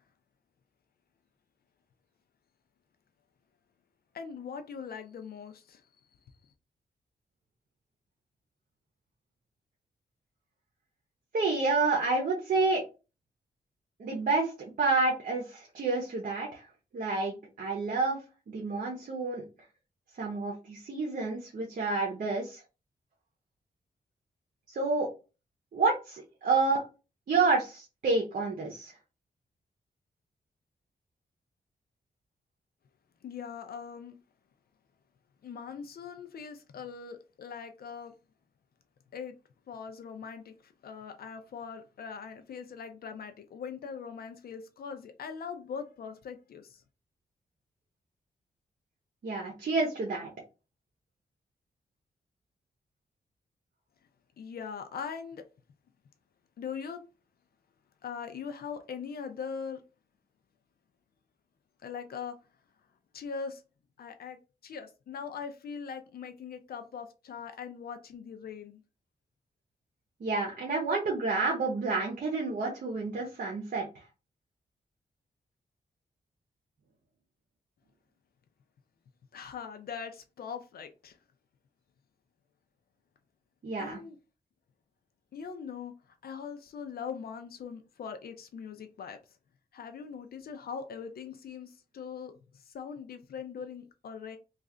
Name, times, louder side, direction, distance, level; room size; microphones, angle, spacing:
voice 1, 4.1-5.8 33.2-34.2 35.4-38.1 39.1-39.4 39.7-46.8 54.4-55.5 56.6-57.0 58.0-59.8 61.8-62.3 63.1-63.6 64.0-68.8 79.3-81.2 83.8-84.2 85.3-89.2 89.7-94.4, left 6 dB, 70° left, 0.5 m, -41 dB
voice 2, 11.3-12.8 14.0-16.6 16.9-18.2 18.5-19.4 20.2-22.6 24.7-25.1 25.7-26.8 27.3-29.0 49.2-50.3 70.2-73.9 83.6-84.0, right 3 dB, 55° right, 1.0 m, -29 dB
3.1 x 2.5 x 3.8 m
wide cardioid pair, 140°, 16 cm